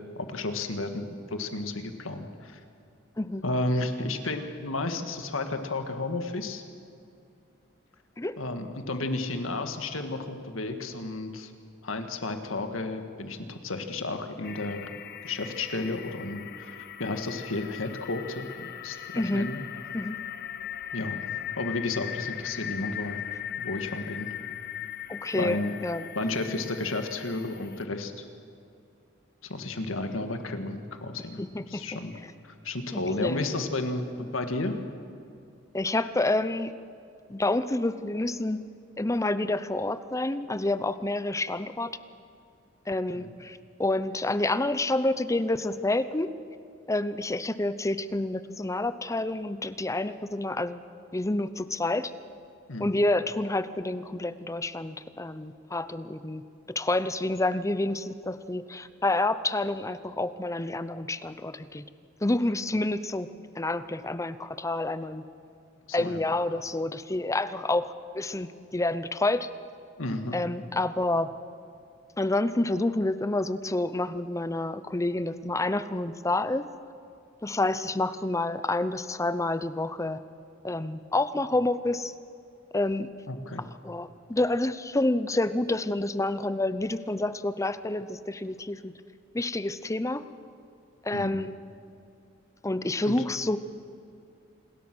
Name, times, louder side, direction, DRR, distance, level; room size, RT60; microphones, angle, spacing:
voice 1, 0.2-2.6 3.4-6.6 8.4-11.5 11.8-14.9 15.2-19.6 20.9-21.2 21.5-23.2 23.6-24.3 25.3-25.7 26.2-28.2 29.5-31.4 31.7-32.1 32.4-34.8 43.1-43.3 52.7-52.9 65.9-66.2 70.0-70.4 83.3-83.6 91.1-91.4 93.1-93.2, left 2 dB, 80° left, 6 dB, 1.9 m, -32 dB
sound 1, 14.4-27.9, left 10 dB, 50° left, 0.8 m, -39 dB
voice 2, 19.1-19.5 19.9-20.2 25.1-26.0 31.4-31.8 32.9-33.4 35.7-36.7 37.3-38.6 39.0-41.9 42.9-46.3 46.9-50.9 51.1-52.1 52.8-56.4 56.7-61.8 62.2-63.3 63.6-65.2 65.9-69.5 70.3-71.3 72.2-76.7 77.4-80.2 80.6-82.1 82.7-83.1 83.8-88.9 89.3-90.2 91.0-91.5 92.6-93.6, left 2 dB, 15° left, 13 dB, 0.6 m, -28 dB
27.5 x 20.5 x 6.2 m, 2.4 s
head